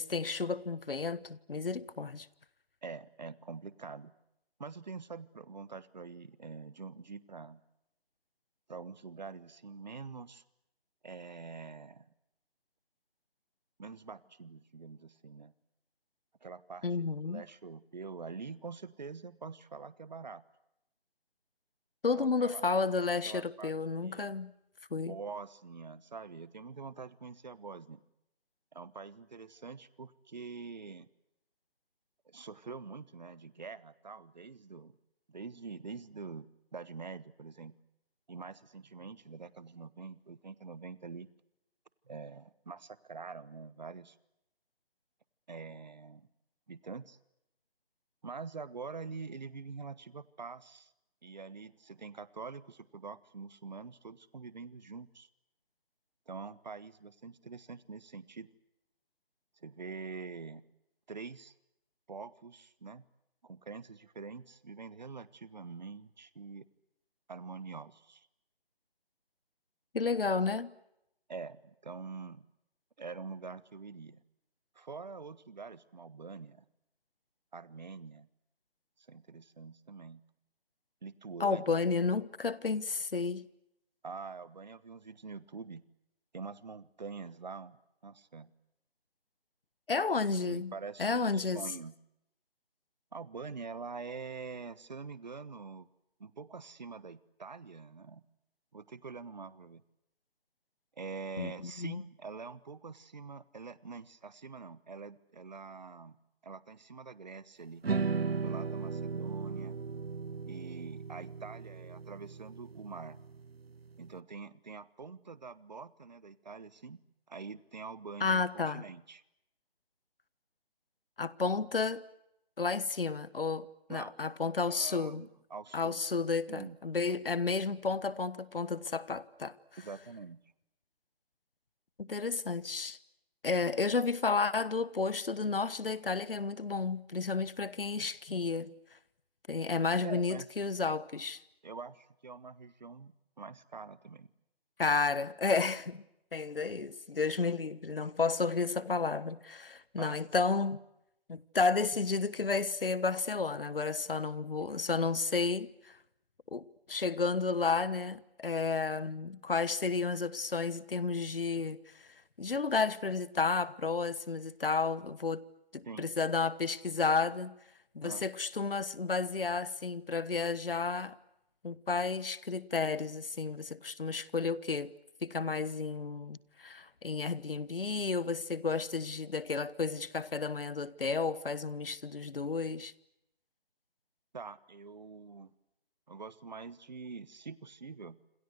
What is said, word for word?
Se tem chuva com vento, misericórdia. É, é complicado. Mas eu tenho, sabe, vontade para ir, é, de, de ir para alguns lugares assim, menos, é, menos batidos, digamos assim, né? Aquela parte uhum. do leste europeu, ali com certeza eu posso te falar que é barato. Todo mundo aquela, fala do leste europeu, nunca fui. Bósnia, sabe? Eu tenho muita vontade de conhecer a Bósnia. É um país interessante porque sofreu muito, né, de guerra e tal, desde, do, desde, desde do, da Idade Média, por exemplo. E mais recentemente, na década de noventa, oitenta, noventa ali, é, massacraram, né, vários é, habitantes. Mas agora ele, ele vive em relativa paz. E ali você tem católicos, ortodoxos e muçulmanos todos convivendo juntos. Então é um país bastante interessante nesse sentido. Você vê três povos, né, com crenças diferentes, vivendo relativamente harmoniosos. Que legal, né? É, então era um lugar que eu iria. Fora outros lugares como Albânia, Armênia, são interessantes também. Lituânia. Albânia, nunca pensei. Ah, Albânia, eu vi uns vídeos no YouTube, tem umas montanhas lá, nossa. É onde? Parece é um onde? Sonho. A Albânia, ela é, se eu não me engano, um pouco acima da Itália, né? Vou ter que olhar no mapa para ver. É, uhum. Sim, ela é um pouco acima, ela é, não, acima não, ela é, ela, ela tá em cima da Grécia ali, do lado da Macedônia, e a Itália é atravessando o mar. Então tem, tem a ponta da bota, né, da Itália, assim, aí tem a Albânia ah, no tá. continente. A ponta lá em cima, ou não, não a ponta ao é, sul, ao sul, ao sul da Itália. Sim. É mesmo ponta a ponta, ponta do sapato, tá? Exatamente. Interessante. É, eu já vi falar do oposto do norte da Itália, que é muito bom, principalmente para quem esquia. Tem, é mais é, bonito que os Alpes. Eu acho que é uma região mais cara também. Cara, é, ainda isso. Deus me livre, não posso ouvir essa palavra. Não, então tá decidido que vai ser Barcelona. Agora só não vou, só não sei, chegando lá, né, é, quais seriam as opções em termos de, de lugares para visitar, próximos e tal. Vou Sim. precisar dar uma pesquisada. Você ah. costuma basear, assim, para viajar com quais critérios, assim? Você costuma escolher o quê? Fica mais em, em Airbnb ou você gosta de, daquela coisa de café da manhã do hotel? Faz um misto dos dois? Tá, eu, eu gosto mais de, se possível,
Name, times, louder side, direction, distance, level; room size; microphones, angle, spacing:
voice 1, 0.0-2.3 16.8-17.4 22.0-24.5 24.9-25.1 69.9-70.7 81.4-83.5 89.9-90.7 91.0-91.6 101.4-102.0 118.2-118.8 121.2-122.0 122.6-125.2 125.7-129.5 132.0-133.0 133.4-138.7 139.5-141.4 144.8-146.0 146.3-150.8 151.3-156.0 156.5-162.1 162.4-165.4 165.7-167.5 167.9-171.2 171.6-174.9 175.2-182.9, left 4 dB, 65° left, 1.4 m, -32 dB
voice 2, 2.8-4.1 4.6-7.6 8.7-10.4 11.0-12.1 13.8-15.5 16.4-16.9 17.2-20.4 22.1-22.7 23.2-24.3 25.1-28.0 28.7-31.1 32.2-35.0 35.3-37.7 38.3-41.3 42.1-44.2 45.5-46.3 46.7-47.2 48.2-50.9 51.2-55.3 56.3-58.5 59.6-60.6 61.1-61.5 62.1-63.0 63.4-66.7 67.3-68.3 71.3-72.5 73.0-74.2 74.7-76.6 77.5-78.3 79.0-80.2 81.0-81.8 84.0-85.8 86.3-87.8 88.0-88.5 90.3-91.9 93.1-95.9 96.2-98.2 98.7-99.8 101.0-106.2 106.4-107.8 108.4-109.8 110.4-113.2 114.0-117.0 117.3-119.2 123.9-126.0 126.5-126.8 127.1-127.2 129.8-130.4 140.0-140.5 141.6-144.3 150.0-150.2 165.8-166.1 168.0-168.2 184.3-185.5 186.1-188.2, right 4 dB, 45° right, 1.2 m, -45 dB
sound 1, 107.8-114.1, right 5 dB, 75° right, 1.0 m, -37 dB
27.5 x 26.5 x 7.9 m
figure-of-eight pair, 165°, 31 cm